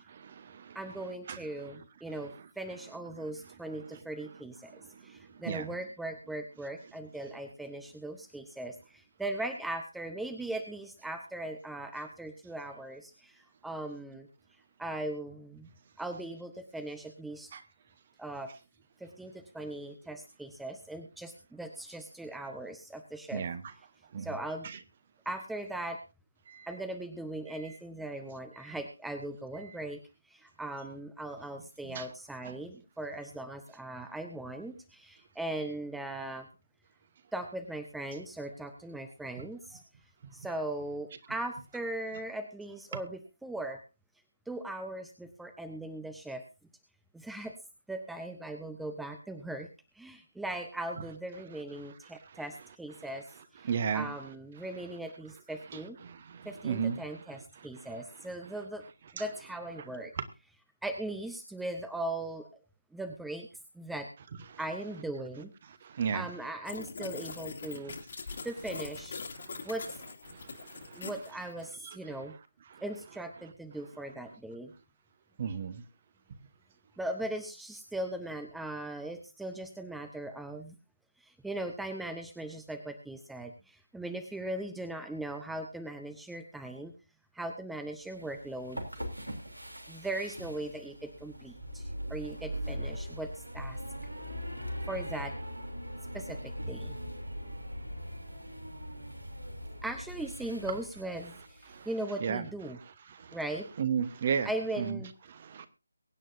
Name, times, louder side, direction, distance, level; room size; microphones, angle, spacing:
voice 1, 0.1-0.8 1.3-1.4 4.7-5.7 17.5-17.6 23.3-23.6 24.1-24.3 24.6-24.8 26.5-26.7 27.5-27.8 28.6-28.8 31.9-32.1 32.5-32.6 53.6-54.1 55.7-57.0 65.8-66.3 68.3-68.5 69.4-69.7 70.3-71.1 72.7-72.8 75.4-75.8 101.7-101.9 102.2-102.4 103.2-103.4 103.8-104.5 104.8-105.0 105.3-105.7, right 7 dB, 30° right, 1.1 m, -35 dB
voice 2, 0.7-14.3 14.8-15.7 16.0-17.5 18.2-18.5 19.0-23.4 24.2-24.7 25.3-26.0 26.7-36.5 37.3-39.8 40.3-43.8 44.5-46.4 47.1-47.5 47.9-49.7 49.9-53.3 53.6-56.0 56.4-58.8 59.1-60.1 60.8-62.5 62.9-63.5 63.7-64.1 64.6-65.5 66.1-68.0 68.4-69.2 69.6-69.8 71.0-72.3 72.8-74.7 77.0-80.7 81.2-86.9 87.3-88.8 89.9-93.8 94.9-95.3 96.1-97.0 99.8-102.8 103.3-103.7 104.5-105.1, right 1 dB, ahead, 0.7 m, -39 dB
sound 1, 66.7-71.7, left 4 dB, 45° left, 2.1 m, -42 dB
sound 2, 88.0-101.9, equal, 85° right, 3.2 m, -41 dB
23.0 x 9.1 x 2.7 m
figure-of-eight pair, 150°, 0 cm